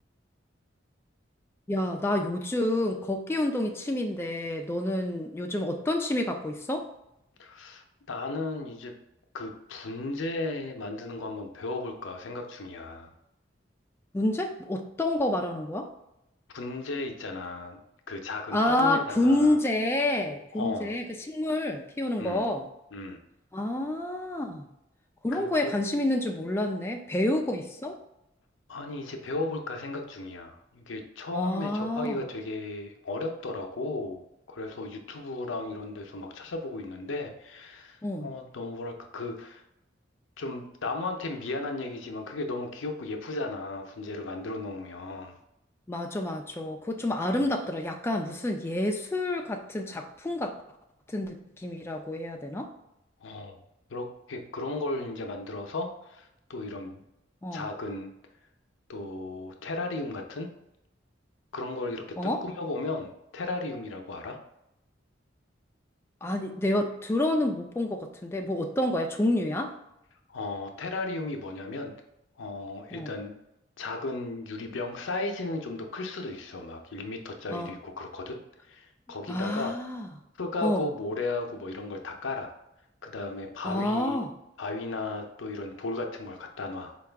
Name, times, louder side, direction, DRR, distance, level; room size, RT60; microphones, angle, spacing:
voice 1, 1.7-6.9 14.1-15.9 18.5-22.7 23.5-24.7 25.2-28.0 31.3-32.2 38.0-38.3 45.9-50.5 51.1-52.7 57.4-57.7 62.2-62.4 66.2-69.7 72.9-73.1 77.5-77.7 79.3-80.1 80.6-80.9 83.6-84.3, left 1 dB, 15° left, 3 dB, 0.3 m, -28 dB
voice 2, 7.4-8.9 9.3-13.1 16.5-19.6 20.5-21.0 22.2-22.5 22.9-23.2 25.3-25.7 28.7-39.6 40.4-45.4 53.2-53.6 53.9-57.0 57.5-58.1 58.9-60.5 61.5-64.4 70.3-71.9 72.4-73.3 73.8-78.4 78.6-79.7 80.4-82.5 83.0-84.3 84.6-86.9, left 2 dB, 90° left, 4 dB, 0.6 m, -35 dB
4.6 x 2.3 x 3.3 m, 0.84 s
head